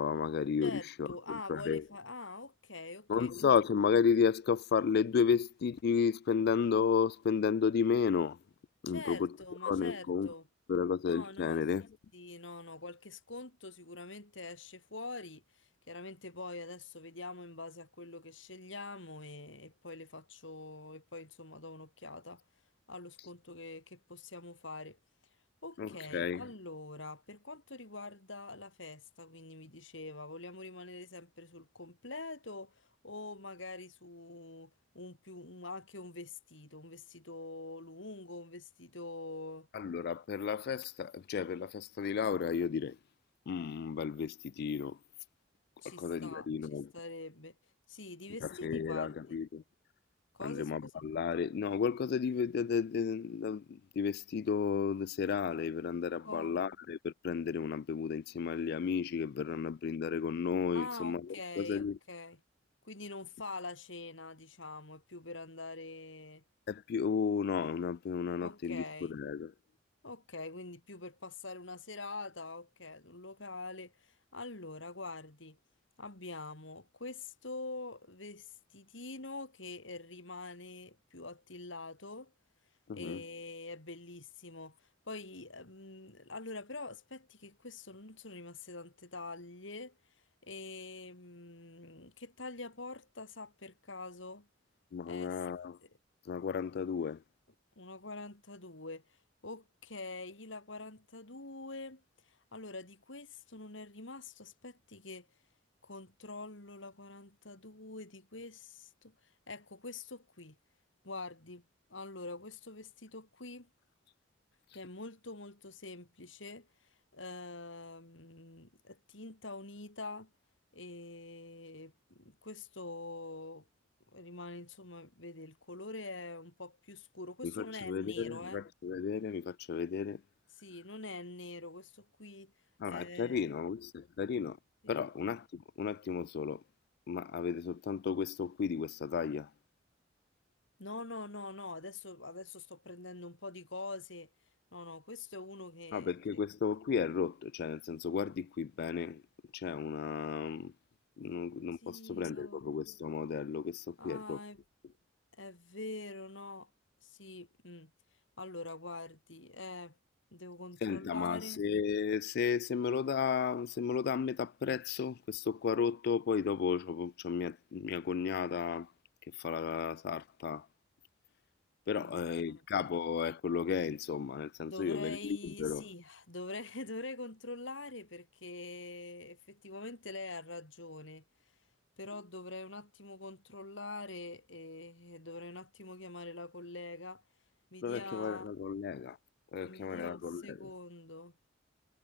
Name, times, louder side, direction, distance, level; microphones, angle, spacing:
voice 1, 0.0-1.8 3.1-8.4 8.8-9.3 9.6-10.3 10.7-11.9 25.8-26.4 39.7-43.0 43.5-45.0 45.9-46.9 48.4-49.6 50.4-61.2 61.6-62.0 66.7-69.5 82.9-83.2 94.9-95.8 96.3-97.2 127.4-130.2 132.8-134.6 134.9-136.6 137.1-139.5 145.9-149.2 149.5-150.7 151.2-154.4 160.8-168.9 169.4-170.7 171.9-175.9 187.8-189.2 189.5-190.7, left 6 dB, 55° left, 0.3 m, -33 dB
voice 2, 0.6-3.6 8.9-10.4 11.1-11.6 12.1-22.4 22.9-25.0 25.6-39.7 45.8-47.5 47.9-49.4 50.3-50.9 56.2-56.7 60.7-62.4 62.8-66.4 68.4-69.1 70.0-75.6 76.0-82.3 82.9-89.9 90.4-94.5 95.1-95.3 95.8-96.0 97.8-99.0 99.4-102.0 102.3-105.3 105.8-109.1 109.5-110.6 111.0-111.6 111.9-113.7 114.7-116.7 117.1-120.3 120.7-123.6 124.1-128.6 130.6-132.5 132.9-133.5 134.8-135.0 140.8-144.3 144.7-146.1 151.2-151.4 151.8-152.6 154.0-154.6 155.3-156.7 157.0-157.9 158.4-160.0 160.3-161.6 171.9-172.6 174.6-181.2 182.0-187.2 187.7-188.5 189.7-191.5, left 3 dB, 80° left, 3.8 m, -45 dB
head